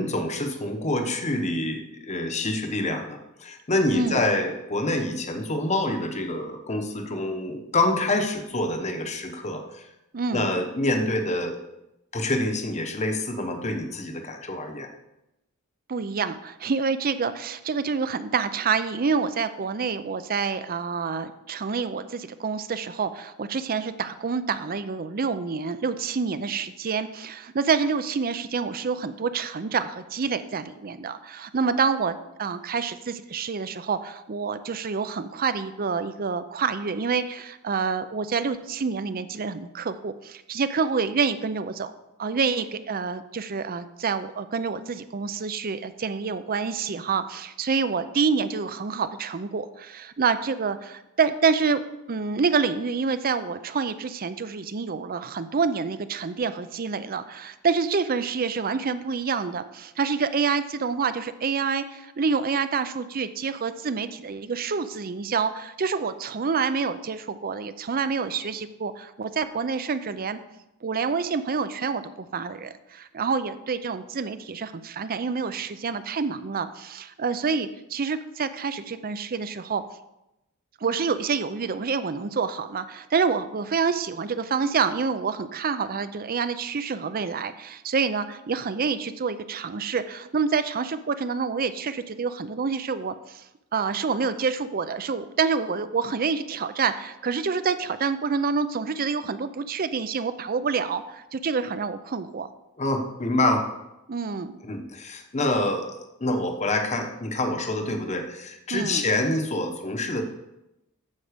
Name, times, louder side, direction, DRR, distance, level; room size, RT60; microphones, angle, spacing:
voice 1, 0.0-9.8 10.3-11.6 12.1-14.9 102.8-103.7 104.6-110.2, left 1 dB, 30° left, 5 dB, 1.1 m, -26 dB
voice 2, 3.9-4.2 10.1-10.5 15.9-41.9 42.2-51.8 52.1-70.4 70.8-79.8 80.8-93.4 93.7-102.5 104.1-104.6 108.7-109.0, right 5 dB, 40° right, 12 dB, 0.5 m, -27 dB
9.6 x 7.4 x 5.1 m, 0.92 s
head